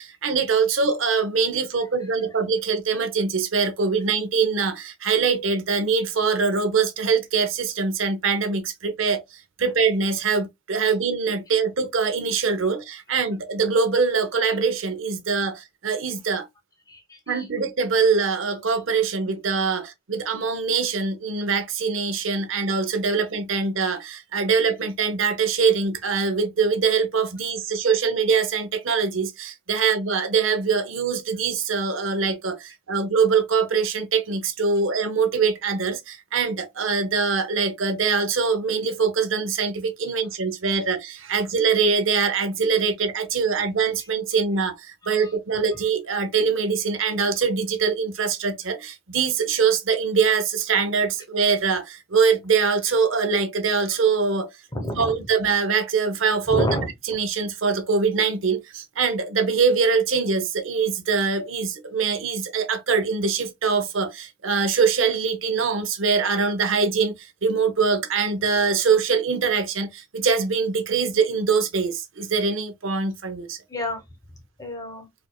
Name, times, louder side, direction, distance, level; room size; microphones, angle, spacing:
voice 1, 0.0-9.2 9.6-16.5 17.3-54.5 55.0-56.7 57.1-67.1 67.4-73.6, right 5 dB, 75° right, 0.7 m, -23 dB
voice 2, 16.9-17.5 45.0-45.3 45.7-45.8 54.7-55.1 56.5-56.9 73.7-74.0 74.6-75.1, left 1 dB, 15° left, 0.9 m, -29 dB
4.5 x 2.5 x 2.2 m
head